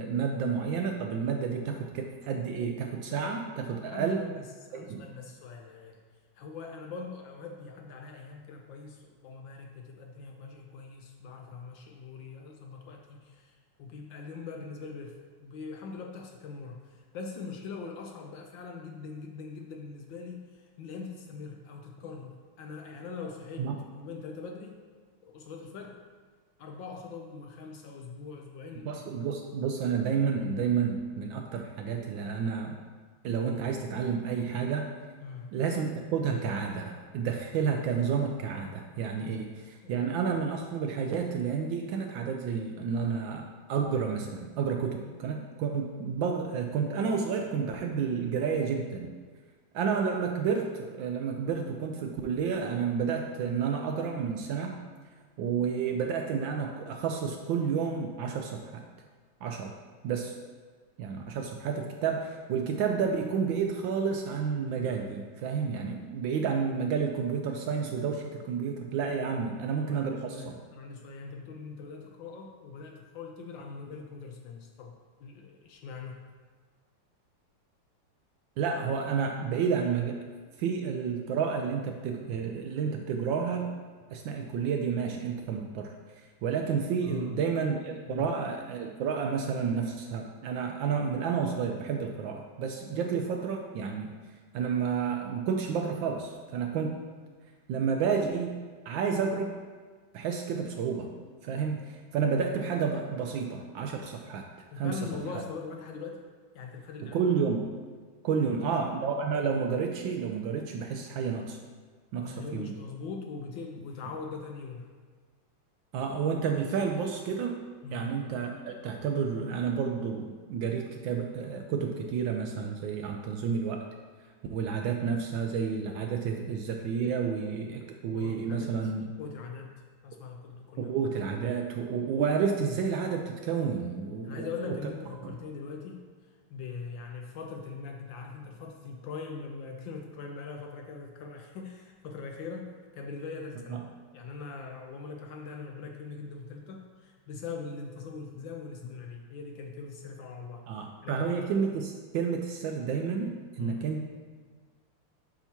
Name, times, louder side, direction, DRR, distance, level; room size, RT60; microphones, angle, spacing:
voice 1, 0.0-4.3 4.7-5.0 23.6-23.7 28.9-32.7 33.2-34.9 35.5-49.1 49.7-54.7 55.4-58.8 59.4-59.7 60.0-60.3 61.0-70.5 78.6-80.2 80.6-83.7 84.1-85.9 86.4-94.1 94.5-97.0 97.7-98.6 98.9-99.5 100.1-101.1 101.4-104.5 104.8-105.0 107.0-107.7 108.2-111.6 112.1-112.7 115.9-117.6 117.9-123.8 124.5-129.1 130.8-134.8 135.2-135.3 143.7-143.8 150.7-154.1, right 6 dB, 75° right, 3 dB, 1.1 m, -30 dB
voice 2, 3.7-6.0 6.4-24.8 25.2-26.0 26.6-28.9 35.2-35.5 39.2-39.5 39.8-40.2 69.2-69.5 69.8-76.2 87.0-87.4 88.0-88.3 104.7-106.2 106.5-107.2 108.4-108.9 112.2-114.9 117.8-118.2 127.6-128.9 129.2-129.7 130.0-131.0 134.2-143.8 144.1-151.4 153.6-154.0, left 5 dB, 75° left, 3 dB, 1.2 m, -42 dB
7.9 x 5.8 x 2.8 m, 1.5 s
omnidirectional pair, 2.4 m